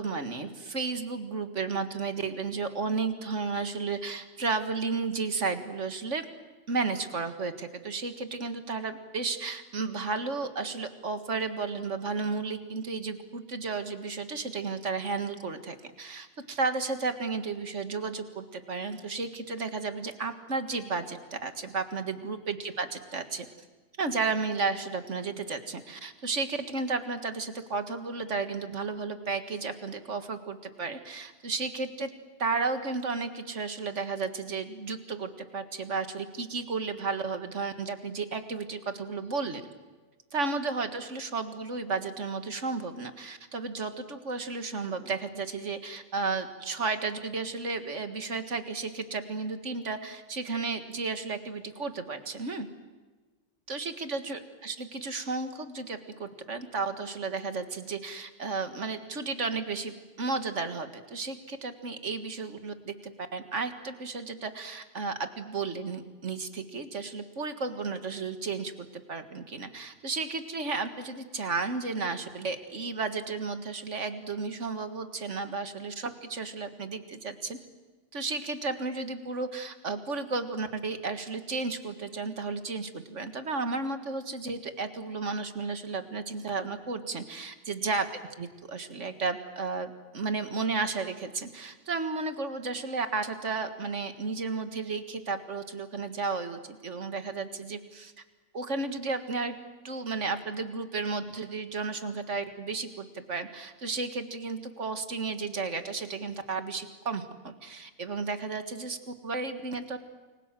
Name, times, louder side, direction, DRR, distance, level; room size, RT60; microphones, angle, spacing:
voice 1, 0.0-6.3 6.7-23.5 24.0-32.1 32.4-39.6 40.3-52.7 53.7-77.6 78.1-88.1 88.4-98.1 98.5-99.5 99.8-110.0, right 4 dB, 80° right, 8 dB, 2.1 m, -33 dB
29.5 x 22.5 x 7.6 m, 1.3 s
omnidirectional pair, 1.2 m